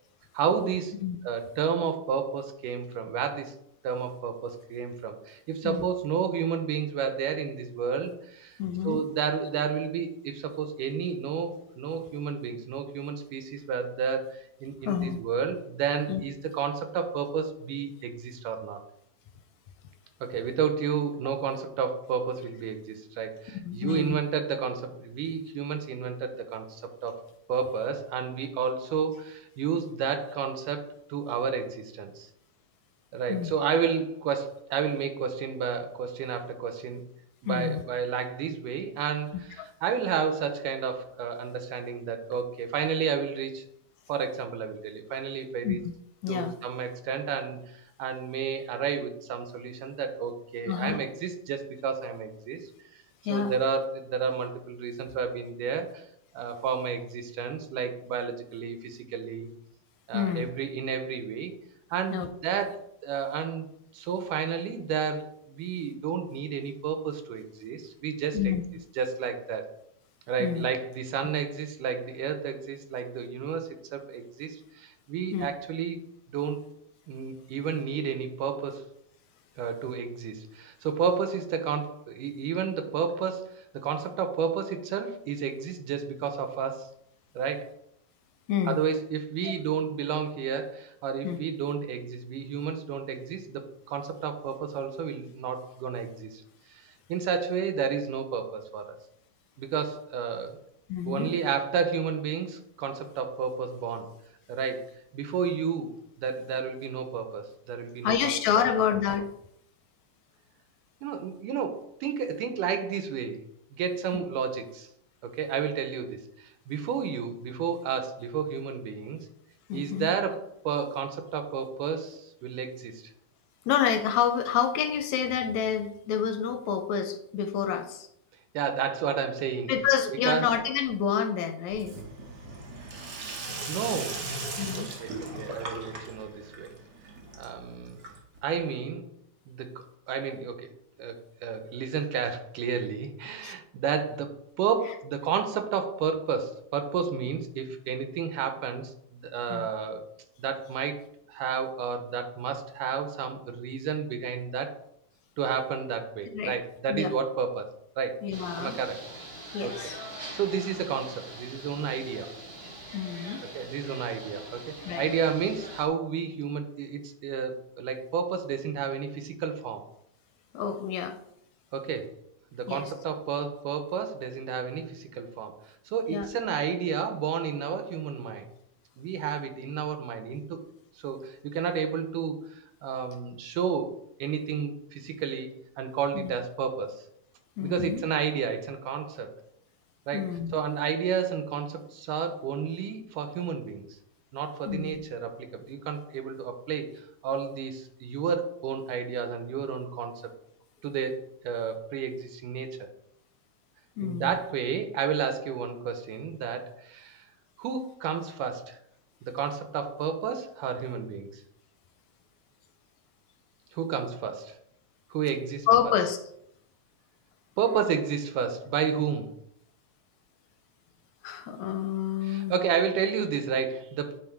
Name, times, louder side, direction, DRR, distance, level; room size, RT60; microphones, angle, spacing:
voice 1, 0.3-3.5 3.8-8.6 8.8-18.8 20.2-32.3 33.1-37.0 37.4-43.6 44.1-45.8 46.3-52.6 53.3-56.0 56.3-59.5 60.1-61.5 61.9-63.7 63.9-68.6 69.0-69.7 70.3-76.0 76.3-76.6 77.1-78.8 79.6-86.9 87.3-87.7 88.7-96.4 96.7-96.8 97.1-99.0 99.6-100.6 101.1-104.1 104.5-104.9 105.1-108.6 111.0-113.4 113.7-114.9 115.2-119.2 119.7-123.1 128.5-129.7 130.3-130.5 133.7-134.2 134.8-136.8 137.4-138.0 138.4-139.1 139.5-139.7 140.1-140.7 141.0-150.0 150.4-151.0 151.3-154.7 155.4-157.7 158.0-158.2 158.6-159.0 159.6-159.7 160.1-162.3 163.5-169.8 171.7-172.1 172.5-175.6 175.9-178.5 179.0-180.6 181.0-183.9 184.2-185.5 185.8-187.1 187.6-189.3 190.1-193.9 194.3-200.2 200.8-201.2 201.4-202.8 204.0-207.2 207.6-208.8 209.2-211.4 213.7-214.6 215.1-215.9 217.6-219.3 222.2-224.2, right 7 dB, 90° right, 8 dB, 2.4 m, -31 dB
voice 2, 8.6-9.0 14.8-15.2 16.1-16.2 23.6-24.2 33.3-33.5 37.5-37.8 39.6-39.7 45.6-45.9 46.2-46.5 50.7-51.0 53.2-53.6 60.1-60.5 62.1-62.3 68.3-68.6 70.4-70.7 71.2-71.3 75.3-75.5 88.5-88.8 89.4-89.5 91.2-91.4 100.9-101.3 108.0-109.2 119.7-120.1 123.7-128.1 129.7-132.0 134.6-134.9 143.4-143.5 149.5-149.6 156.3-156.5 156.9-157.1 158.2-158.7 159.5-160.0 162.9-163.4 164.8-165.1 170.5-171.2 172.7-172.8 176.1-176.3 186.1-186.3 187.6-188.0 190.1-190.5 194.7-195.0 204.0-204.4 215.7-216.2 221.2-222.5, left 9 dB, 80° left, 8 dB, 1.8 m, -28 dB
Sink (filling or washing), 131.7-138.5, right 2 dB, 70° right, 0.9 m, -38 dB
sound 1, 158.3-165.9, right 1 dB, 40° right, 0.7 m, -43 dB
9.5 x 4.3 x 4.6 m, 0.73 s
omnidirectional pair, 3.6 m